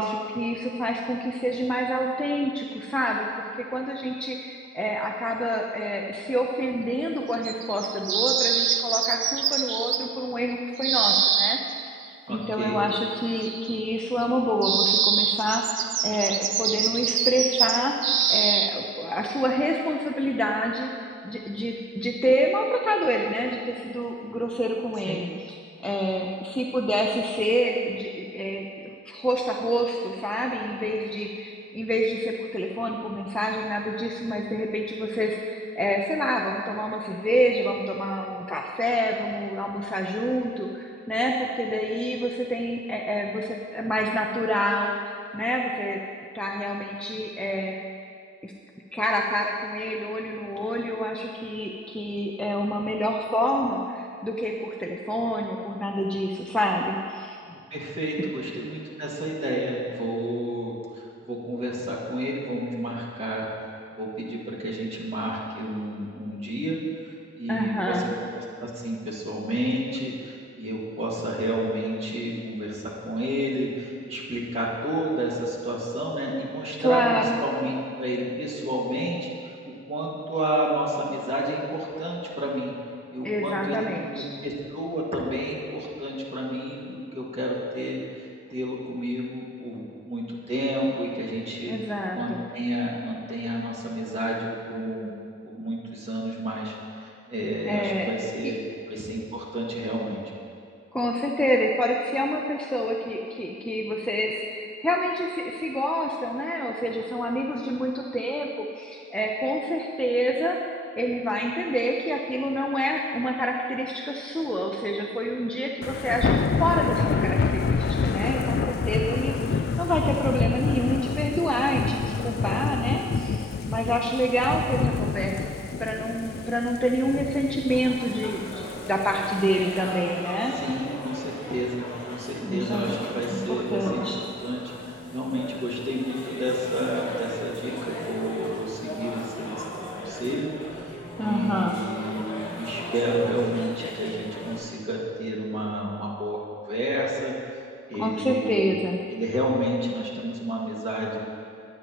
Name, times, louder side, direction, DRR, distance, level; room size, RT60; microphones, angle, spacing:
voice 1, 0.0-11.6 12.3-15.6 16.0-17.9 18.3-20.9 21.2-25.6 25.8-46.0 46.3-47.7 48.4-48.5 48.9-57.4 67.5-68.1 76.8-77.4 83.2-84.3 91.7-92.4 97.6-98.1 98.4-98.5 100.9-108.5 108.7-110.6 110.9-130.5 132.4-134.2 141.2-141.8 148.0-149.0, equal, 5° left, -1 dB, 0.7 m, -27 dB
sound 1, 7.3-10.1 10.8-11.8 13.4-13.8 14.2-14.3 14.6-18.7, right 9 dB, 70° right, 0.5 m, -24 dB
voice 2, 12.3-12.8 25.0-25.3 57.7-63.5 64.0-66.8 67.4-68.1 68.3-82.7 83.1-88.2 88.5-95.1 95.4-98.6 98.9-100.2 130.5-140.9 141.2-142.2 142.6-147.3 147.9-148.7 149.1-151.2, right 1 dB, 35° right, -3 dB, 2.1 m, -30 dB
Thunder / Rain, 115.8-129.8, left 5 dB, 55° left, 0.3 m, -27 dB
sound 2, 127.7-144.6, left 1 dB, 25° left, 2.5 m, -37 dB
21.5 x 9.3 x 3.1 m, 2.3 s
head